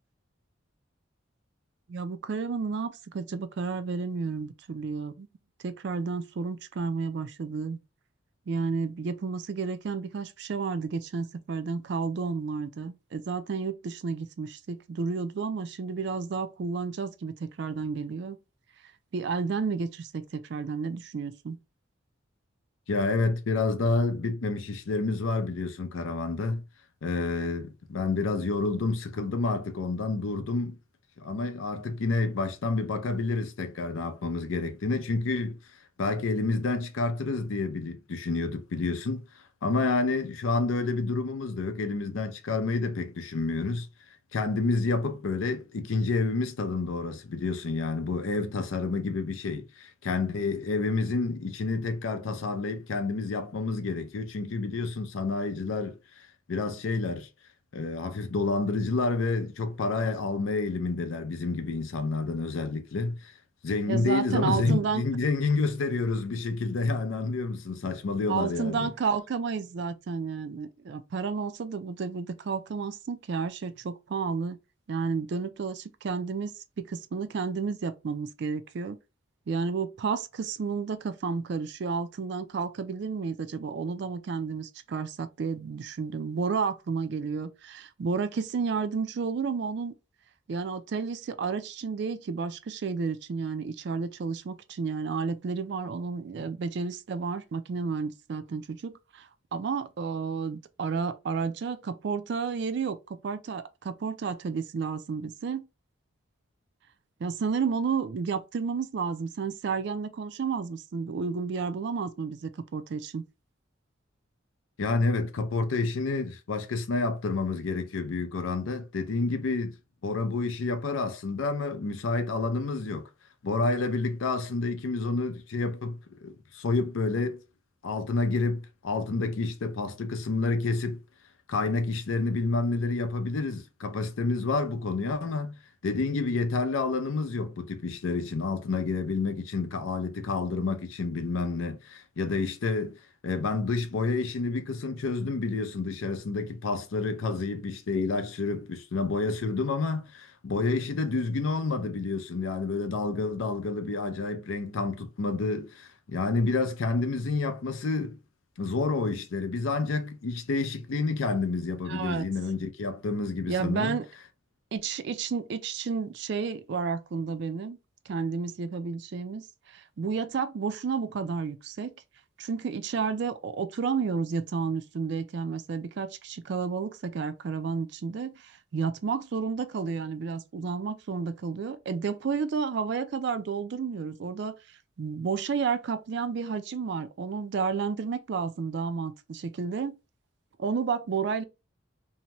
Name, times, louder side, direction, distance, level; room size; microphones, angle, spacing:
voice 1, 1.9-5.3 5.6-7.8 8.5-18.4 19.1-21.6 63.9-65.0 68.3-74.6 74.9-76.5 76.8-79.0 79.5-89.9 90.5-105.6 107.2-113.2 161.9-162.3 163.5-164.1 164.7-167.8 168.1-169.4 169.7-171.9 172.4-184.6 185.0-189.9 190.6-191.4, right 5 dB, 60° right, 0.3 m, -31 dB
voice 2, 22.9-26.6 27.0-30.8 31.2-35.6 36.0-39.2 39.6-43.9 44.3-57.3 57.7-63.3 63.6-68.9 114.8-119.7 120.0-123.1 123.4-127.4 127.8-131.0 131.5-135.6 135.8-158.2 158.6-164.0, left 3 dB, 85° left, 0.5 m, -29 dB
2.7 x 2.2 x 2.9 m
head